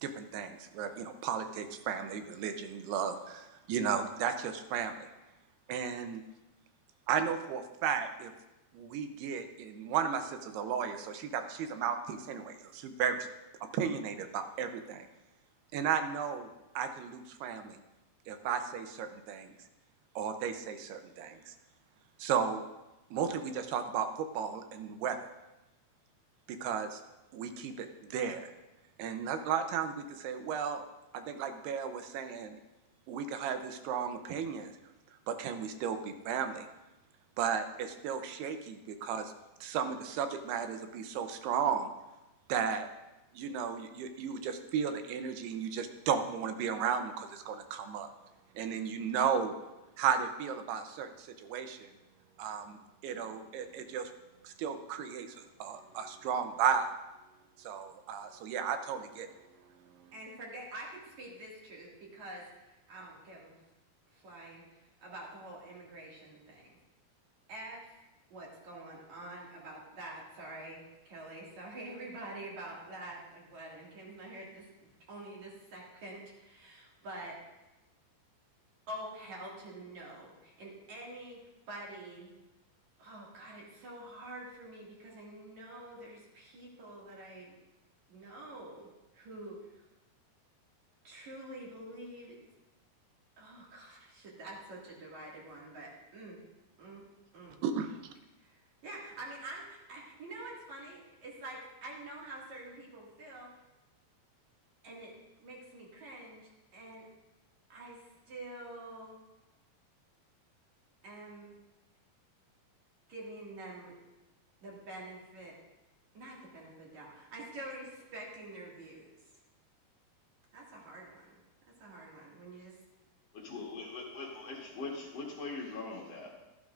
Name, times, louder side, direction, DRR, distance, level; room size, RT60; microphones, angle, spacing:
voice 1, 0.0-5.1 5.7-6.2 7.1-8.3 8.7-13.3 13.7-15.1 15.7-16.5 16.8-17.8 18.3-19.6 20.2-21.5 22.2-22.6 23.1-24.1 24.3-25.2 26.5-27.0 27.3-28.5 29.0-30.9 31.1-32.6 33.1-34.7 35.3-36.7 37.4-39.3 39.6-41.9 42.5-42.9 43.3-48.1 48.6-49.5 50.0-51.9 52.4-54.1 54.4-56.9 57.6-59.3 59.9-60.1 97.6-98.1, right 7 dB, 85° right, 8 dB, 2.8 m, -34 dB
voice 2, 60.1-63.6 64.1-66.7 67.5-68.0 68.3-77.4 78.9-81.4 81.7-82.3 83.0-87.6 88.1-88.9 89.1-89.8 91.0-92.4 93.4-96.4 96.8-97.1 97.3-97.6 98.4-98.6 98.8-103.5 104.8-105.1 105.4-107.1 107.7-109.2 111.0-111.5 113.1-113.9 114.6-115.6 116.1-119.2 120.5-121.3 121.8-122.7, right 1 dB, 50° right, -4 dB, 3.2 m, -47 dB
voice 3, 123.3-126.4, left 3 dB, 50° left, -1 dB, 2.1 m, -41 dB
15.0 x 12.0 x 2.5 m, 1.0 s
omnidirectional pair, 4.6 m